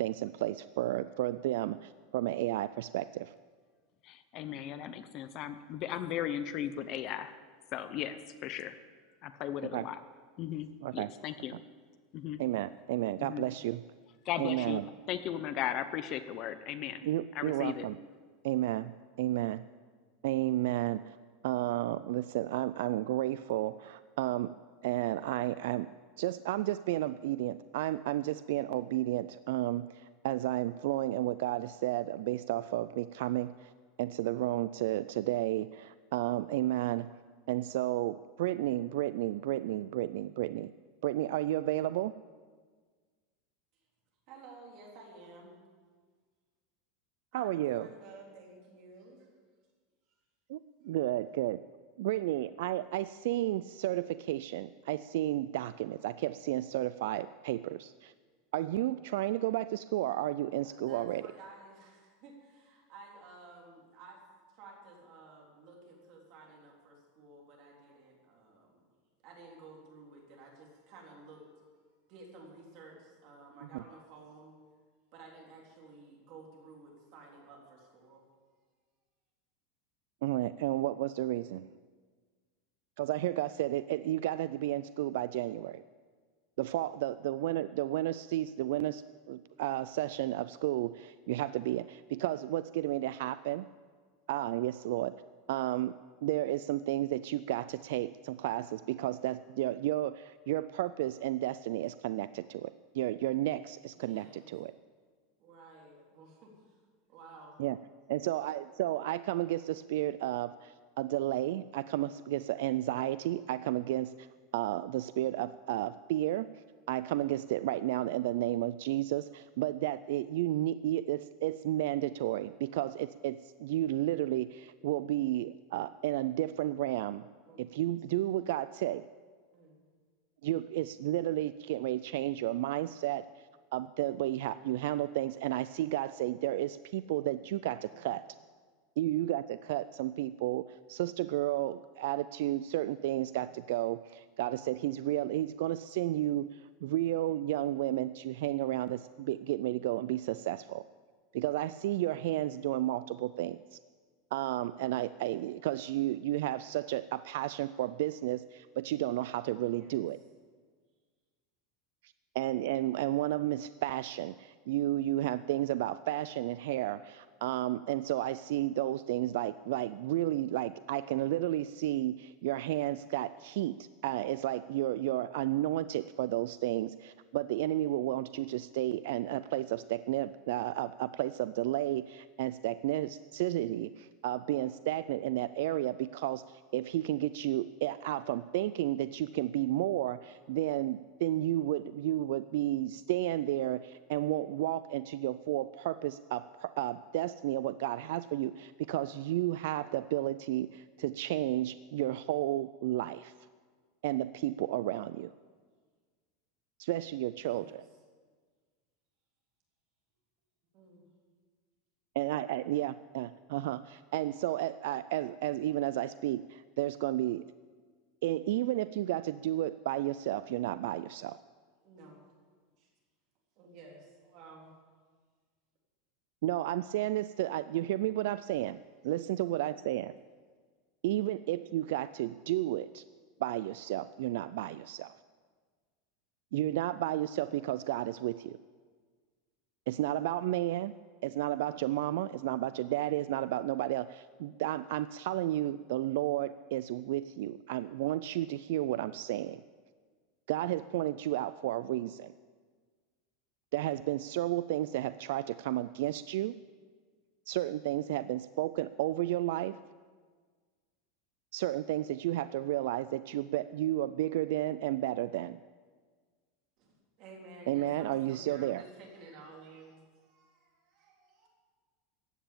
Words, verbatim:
things in place for, for them from an A I perspective. Amen. Yeah, that makes sense. I'm I'm very intrigued with A I. So yes, for sure. I play with it okay. a lot. Mm-hmm. Okay. Yes, thank you. Mm-hmm. Amen. Amen. God mm-hmm. bless you. God bless Amen. you. Thank you, woman of God. I appreciate the word. Amen. You, I receive it. Amen. Amen. Amen. Uh, listen, I'm I'm grateful, um, and I I'm just I'm just being obedient. I'm I'm just being obedient um, as I'm flowing in what God has said based off of me coming into the room to today. Um, amen. And so, Brittany, Brittany, Brittany, Brittany, Brittany, Brittany, are you available? Hello, yes, I am. How are you? Doing well, thank you. Good, good. Brittany, I, I seen certification. I seen documents. I kept seeing certified papers. Are you trying to go back to school or are you in school That's already? What I, I, um, I tried to um, look into signing up for school, but I didn't, um, I didn't go through with it. I just kind of looked, did some research. Um, I got on the phone, but I didn't actually go through with signing up for school. All right. And what was the reason? Because I hear God said it, it, you got to be in school by January. The fall, the the winter, the winter season, the winter uh, session of school, you have to be in. Because what's getting ready to happen? Ah, yes, Lord. Um, there is some things that you got to take some classes because that's your your your purpose and destiny is connected to it. Your your next is connected to it. Right. Wow. Yeah. And so I so I come against the spirit of a delay. I come against the anxiety. I come against uh, the spirit of uh, fear. I come against it right now in the name of Jesus. But that it, you need it's it's mandatory because it's it's you literally will be uh, in a different realm if you do what God say. You it's literally getting ready to change your mindset of the way you, ha- you handle things. And I see God say there is people that you got to cut. You, you got to cut some people. Sister girl attitude, certain things got to go. God has said He's real. He's going to send you real young women to hang around that's be- getting ready to go and be successful. Because I see your hands doing multiple things. Um, and I, I, because you, you have such a, a passion for business, but you don't know how to really do it. and and and one of them is fashion. You you have things about fashion and hair, um, and so I see those things like like really like I can literally see your hands got heat. Uh, it's like you're you're anointed for those things, but the enemy will want you to stay in a place of stagnant, uh, a, a place of delay and stagnicity, uh, being stagnant in that area. Because if he can get you out from thinking that you can be more, then then you would you would be staying there and won't walk into your full purpose of uh, destiny of what God has for you, because you have the ability to change your whole life and the people around you, especially your children. Yes. Mm. And I, I yeah, uh huh. And so as, as as even as I speak, there's going to be, and even if you got to do it by yourself, you're not by yourself. No. Yes. Wow. No, I'm saying this to, I, you hear me what I'm saying? Listen to what I'm saying. Even if you got to do it by yourself, you're not by yourself. You're not by yourself because God is with you. It's not about man. It's not about your mama. It's not about your daddy. It's not about nobody else. I'm, I'm telling you, the Lord is with you. I want you to hear what I'm saying. God has pointed you out for a reason. There has been several things that have tried to come against you. Certain things have been spoken over your life. Certain things that you have to realize that you be, you are bigger than and better than. Amen. Amen. Yes, are you still here. there? I'm just taking it all in.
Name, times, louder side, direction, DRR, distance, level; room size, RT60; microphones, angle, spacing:
voice 1, 0.0-3.3 9.7-9.8 10.8-11.1 12.4-13.8 14.4-14.9 17.0-18.0 18.4-18.9 19.2-19.6 20.2-21.2 21.4-24.5 24.8-25.9 26.2-33.7 34.0-37.1 37.5-40.7 41.0-42.1 47.3-47.9 50.5-51.6 52.0-58.1 58.5-61.2 73.7-73.8 80.2-81.7 83.0-85.8 86.6-93.7 94.3-95.1 95.5-96.0 96.2-104.7 107.6-107.8 108.1-114.3 114.5-127.3 127.6-129.1 130.4-138.3 139.0-150.8 151.3-153.8 154.3-160.2 162.0-203.3 204.0-205.3 206.8-207.8 212.2-217.4 218.2-221.4 226.4-228.8 229.0-230.2 231.0-233.0 233.4-235.1 236.5-238.6 239.9-240.9 241.2-249.6 250.5-252.3 253.7-256.6 257.5-259.8 261.5-265.6 267.7-268.8, right 14 dB, 65° right, 15 dB, 0.3 m, -32 dB
voice 2, 4.0-7.3 7.7-8.8 9.2-10.0 10.4-11.6 12.1-12.4 13.2-13.5 14.2-14.8 15.1-17.0 17.3-17.9, left 11 dB, 35° left, 11 dB, 0.6 m, -37 dB
voice 3, 44.3-45.6 47.3-49.3 60.6-64.2 64.5-68.8 69.2-71.5 72.1-74.6 75.1-78.2 103.9-104.5 105.4-106.8 107.1-107.6 127.5-127.6 129.5-129.8 137.8-138.1 159.6-160.1 207.5-207.8 210.7-211.1 221.8-222.2 222.8-222.9 223.6-224.7 266.8-271.5, right 3 dB, 40° right, -1 dB, 3.7 m, -53 dB
15.0 x 9.1 x 8.7 m, 1.5 s
supercardioid pair, 175°, 0 cm